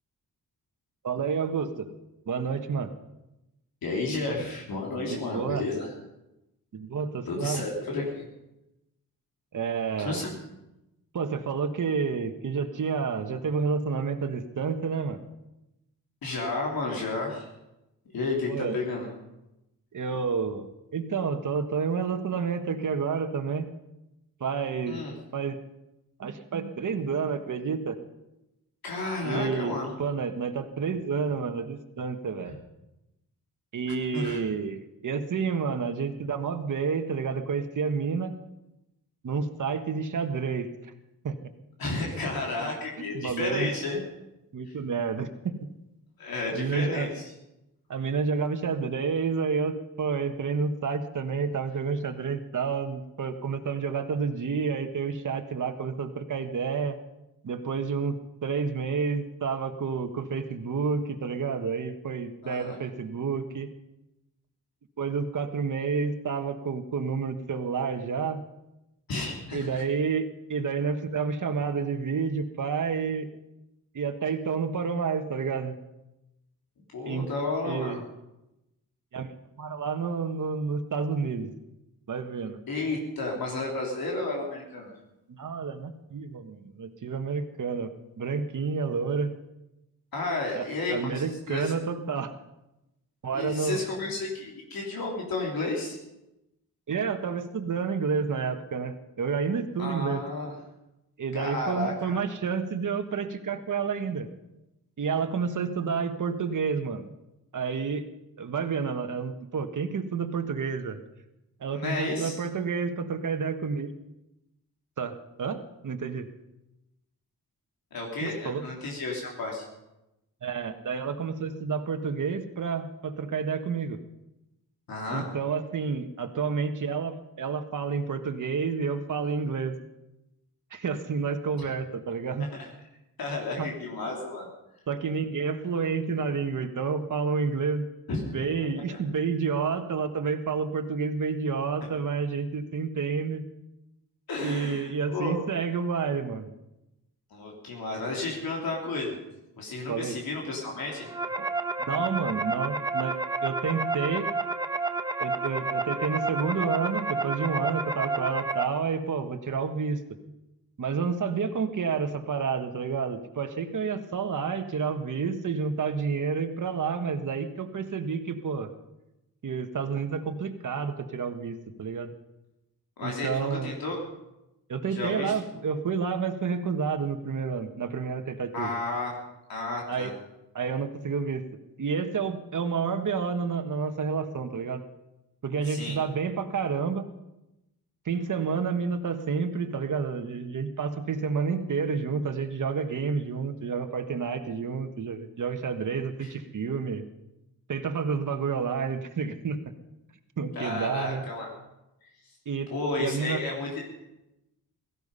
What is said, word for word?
Fala aí, Augusto. Boa noite, mano. E aí, Jeff? Boa noite, De mano. boa? Beleza? De boa, tô Tudo suave. certo por aqui. Tudo É... certo. Pô, você falou que, que já tinha, já teve um relacionamento à distância, né, mano? Já, mano, já. E aí, o que que Pô, tá pegando? eu. Então, eu tô, tô em um relacionamento aqui agora também. Faz, Hum, faz, acho que faz três anos, acredita? caraca, E, mano. pô, nós, nós tá três anos, mano, à distância, velho. E, e assim, mano, a gente se dá mó bem, tá ligado? Eu conheci a mina num site de xadrez. Caraca, que O bagulho é diferente, hein? muito nerd. É A mina, a, diferente. a mina jogava xadrez, aí eu, pô, entrei no site também, tava jogando xadrez e tal, pô, começamos a jogar todo dia, aí tem o chat lá, começou a trocar ideia. Depois de uns três meses, tava com, com o Facebook, tá ligado? Aí foi ideia no Aham. Facebook. Depois dos quatro meses, tava com, com o número de celular já. E daí, e daí nós fizemos chamada de vídeo, pai, e até então não parou mais, tá ligado? Pô, E, da hora, e, mano. e a mina mora lá no, no, nos Estados Unidos. Vai vendo. Eita, mas ela é brasileira ou ela é americana? Não, ela é nativa, mano. Nativa americana. Branquinha, loura. Ah, É, e aí, mano? Vocês, americana vocês- total. e Mora vocês no. conversam em que, em que idioma, então? Inglês? E é, eu tava estudando inglês na época, né? Eu ainda estudo inglês. Ah, E daí foi, foi caraca. uma chance de eu praticar com ela ainda. E ela começou a estudar em português, mano. Aí, vai vendo, ela, ela- pô, quem que estuda português, velho? Ela Não começou a é estudar isso? português pra trocar ideia comigo. Tá. Hã? Não entendi. O É o que você quê? Eu falou? não entendi a última parte. É, daí ela começou a estudar português pra, pra trocar ideia comigo. Aham. Então, assim, atualmente ela, ela fala em português e eu falo em inglês. E assim nós conversa, tá ligado? Caraca, que massa, mano. Só que ninguém é fluente na língua, então eu falo um inglês bem, bem idiota, ela também fala um português bem idiota, mas a gente se entende e, e assim Pô, segue o baile, mano. oh, que massa. Mas deixa eu te perguntar uma coisa. Vocês nunca se Falei, viram pessoalmente? não, mano, não, nós- eu tentei, eu, eu, eu tentei no segundo ano, depois de um ano que eu tava com ela e tal, aí, pô, vou tirar o visto. Mas eu não sabia como que era essa parada, tá ligado? Tipo, eu achei que eu ia só lá e tirar o visto e juntar o dinheiro e ir pra lá, mas daí que eu percebi que, pô, que os Estados Unidos é complicado pra tirar o visto, tá ligado? Mas aí tu nunca Então, tentou eu tirar tentei o lá, visto? eu fui lá, mas fui recusado no primeiro ano, na primeira tentativa. Ah, ah, tá. Aí, aí eu não consegui o visto. E esse é o, é o maior B O na, na na nossa relação, tá ligado? Porque a gente se dá Sim. bem pra caramba. Fim de semana a mina tá sempre, tá ligado? A gente passa o fim de semana inteiro junto, a gente joga game junto, joga Fortnite junto, jo- joga xadrez, assiste filme, tenta fazer os bagulho online, tá ligado? No que dá. Caraca, mano. E, Pô, e a isso mina, aí é muito.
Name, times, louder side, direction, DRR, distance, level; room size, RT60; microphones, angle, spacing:
voice 1, 1.0-1.9 2.3-2.9 5.1-5.7 6.7-7.6 9.5-10.2 11.1-15.2 18.5-18.8 19.9-23.7 24.4-25.0 25.3-25.6 26.2-28.0 29.2-32.5 33.7-38.4 39.2-40.7 41.2-41.4 43.0-43.7 44.5-45.7 46.5-47.1 47.9-57.0 57.4-58.2 58.4-63.7 65.0-68.4 69.5-73.3 73.9-75.8 77.1-77.3 77.6-78.0 79.1-79.3 79.6-81.5 82.1-82.6 85.3-87.9 88.2-89.3 90.5-92.3 93.2-93.9 96.9-100.2 101.2-104.3 105.0-107.1 107.5-108.1 108.4-111.0 111.6-113.9 115.0-116.3 118.2-118.6 120.4-124.0 125.1-129.8 130.7-132.4 133.6-133.7 134.9-137.9 138.2-143.5 144.4-146.5 149.9-150.2 151.4-151.5 151.9-154.3 155.2-160.0 160.8-168.7 169.4-172.1 173.0-173.7 174.7-178.7 179.9-180.1 180.5-181.4 181.8-184.8 185.4-187.1 188.0-197.0 197.7-199.6 200.4-201.2 202.4-202.7 203.0-203.4, right 5 dB, 60° right, 7 dB, 1.5 m, -29 dB
voice 2, 3.8-5.9 7.3-8.3 10.0-10.3 16.2-17.5 18.1-19.1 24.9-25.1 28.8-29.9 34.1-34.4 41.8-44.0 44.7-44.8 46.2-47.3 62.4-62.8 69.1-69.8 76.9-78.0 82.7-84.9 90.1-91.7 93.3-96.0 99.8-100.6 101.3-102.2 111.7-112.4 117.9-119.7 124.9-125.3 132.5-132.7 133.2-134.5 138.1-138.2 138.9-139.0 141.8-141.9 144.3-145.4 147.3-149.2 149.6-151.1 173.0-174.0 174.9-175.3 178.5-179.2 179.5-180.1 185.6-186.0 196.2-196.3 200.5-201.5 202.0-202.1 202.7-203.9, left 2 dB, 80° left, -2 dB, 3.5 m, -32 dB
sound 1, 150.8-158.6, right 3 dB, 10° right, 0.9 m, -30 dB
16.5 x 14.5 x 5.5 m, 0.92 s
cardioid pair, 75°, 35 cm